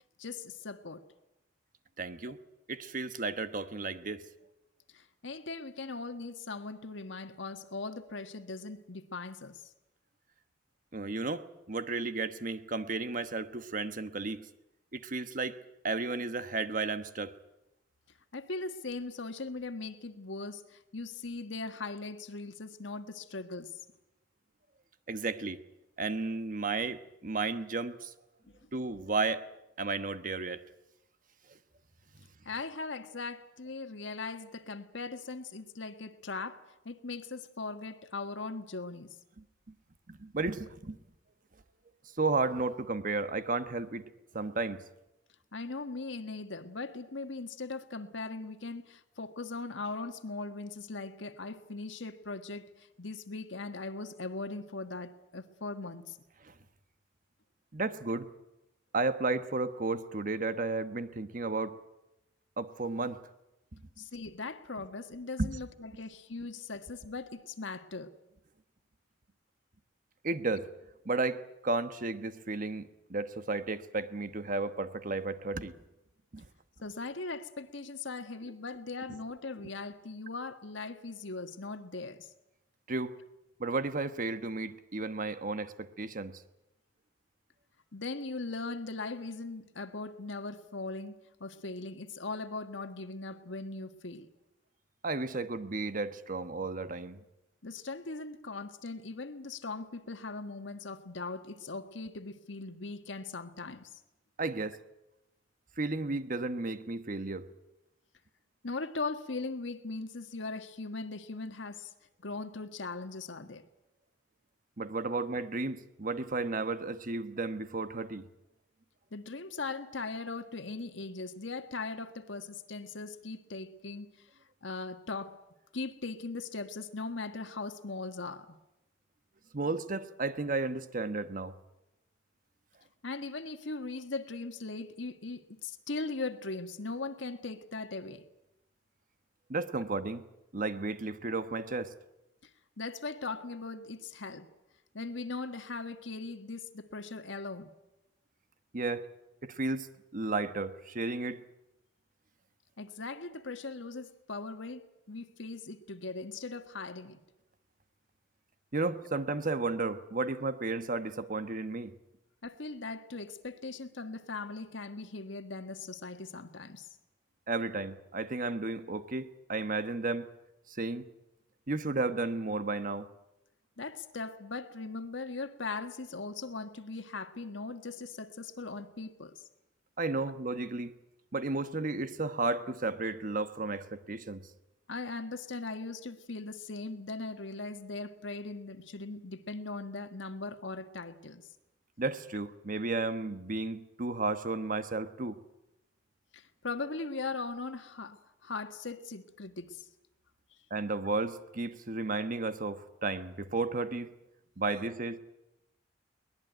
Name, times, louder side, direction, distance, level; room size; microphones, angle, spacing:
voice 1, 0.2-1.0 2.3-2.4 4.9-9.6 18.3-23.8 28.6-28.7 32.4-36.6 36.8-39.2 45.5-56.2 64.0-68.1 76.8-82.3 87.9-94.3 97.6-103.9 108.6-111.9 112.2-113.6 119.1-124.3 124.6-125.4 125.7-128.6 133.0-138.2 142.4-142.5 142.8-144.5 144.9-147.7 152.8-157.2 162.4-166.9 173.8-179.4 184.9-191.5 196.3-199.9, left 3 dB, 90° left, 1.6 m, -39 dB
voice 2, 2.0-2.4 2.7-4.2 10.9-14.4 14.9-15.6 15.8-17.3 25.1-25.6 26.0-28.1 28.7-29.4 29.8-30.6 39.4-39.5 40.1-41.0 42.2-44.0 44.3-44.8 56.5-56.6 57.7-58.3 58.9-61.8 62.6-63.2 63.7-63.8 65.4-65.5 70.2-70.7 71.0-75.7 76.3-76.5 82.9-83.1 83.6-86.4 95.0-97.2 104.4-104.8 105.8-107.5 114.8-118.3 129.5-131.5 139.5-140.2 140.5-141.9 148.7-149.0 149.4-149.9 150.1-151.4 158.7-161.9 167.5-170.3 170.7-171.1 171.7-173.1 180.0-180.9 181.3-184.4 192.0-195.4 200.7-204.1 204.6-205.2, right 3 dB, 45° right, 1.1 m, -33 dB
23.0 x 19.5 x 9.2 m
head